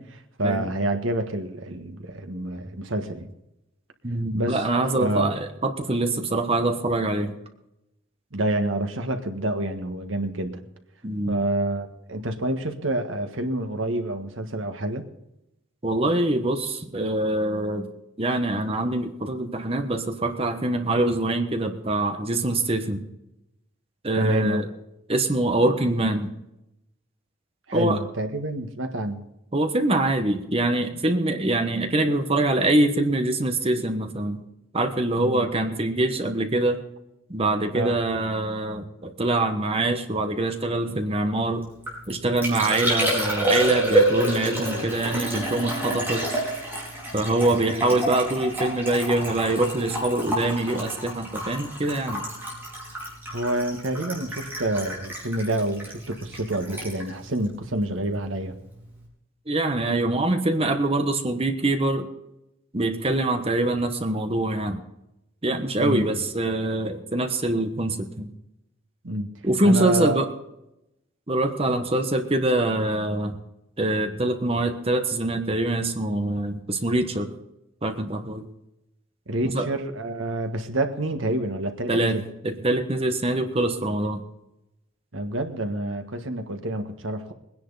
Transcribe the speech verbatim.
مم. فهيعجبك ال- ال- المسلسل يعني. لا بس انا عايز آه، احطه في الليست بصراحة، عايز اتفرج عليه. ده يعني ارشح لك تبدأه، يعني هو جامد جدا. مم. فانت طيب شفت آه، فيلم من قريب او مسلسل او حاجة؟ والله بص، آه يعني انا عندي فترة امتحانات، بس اتفرجت على فيلم من حوالي اسبوعين كده بتاع جيسون ستيثم. تمام اه. آه اسمه A Working Man. حلو، هو تقريبا سمعت عنه. هو فيلم عادي، يعني فيلم يعني اكنك بتتفرج على اي فيلم لجيسون ستيثم مثلا. عارف اللي هو مم. كان في الجيش قبل كده، بعد كده اه. طلع على المعاش، وبعد كده اشتغل في المعمار. اشتغل مع عيلة آه، عيلة بيعتبروا من عيلتهم وكده، يعني بنتهم اتخطفت. فهو بيحاول بقى طول الفيلم بقى يجيبها، بقى يروح لأصحابه القدام يجيب أسلحة، أنت فاهم كده يعني. هو يعني تقريبا شفت آه، الفيلم ده او شفت قصته قبل كده، يعني حاسس ان القصة مش غريبة عليا. يعني أيوة، ما هو عامل فيلم قبله برضه اسمه بي كيبر، بيتكلم عن تقريبا نفس الموضوع يعني. يعني مش قوي، مم. بس آه، في نفس الكونسيبت. مم. وفي مسلسل انا بقى، اتفرجت على مسلسل كده آه، آه، تلات مواد تلات سيزونات تقريبا، اسمه اسمه ريتشر. عارف انت عارفه؟ مسلسل ريتشر آه بس ده اتنين تقريبا ولا التالت نزل؟ تلات، التالت نزل السنة دي وخلص في رمضان. آه، بجد انا كويس انك قلت لي، أنا ما كنتش اعرف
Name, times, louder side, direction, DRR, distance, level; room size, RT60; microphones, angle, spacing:
voice 1, 0.0-3.3 4.3-4.7 4.9-5.3 8.3-10.6 11.3-15.0 24.2-24.6 27.7-29.2 35.2-35.5 37.7-38.0 47.8-47.9 53.3-58.6 65.8-66.3 69.0-69.3 69.6-70.2 71.6-71.8 79.3-82.2 85.1-87.3, right 1 dB, 75° right, 6 dB, 1.5 m, -28 dB
voice 2, 4.0-7.3 11.0-11.4 15.8-17.9 18.2-23.0 24.0-24.7 25.1-26.3 27.7-28.0 29.5-34.4 34.7-36.8 37.3-41.7 42.1-46.3 47.1-52.2 59.5-62.1 62.7-64.8 65.4-68.3 69.4-70.3 71.3-73.4 73.8-77.3 77.8-78.5 79.5-79.7 81.9-82.2 82.4-84.2, right 2 dB, 30° right, 6 dB, 1.2 m, -24 dB
Liquid, 41.6-58.3 58.5-59.0, right 1 dB, 10° right, 4.6 m, -28 dB
22.0 x 10.5 x 4.1 m, 0.88 s
head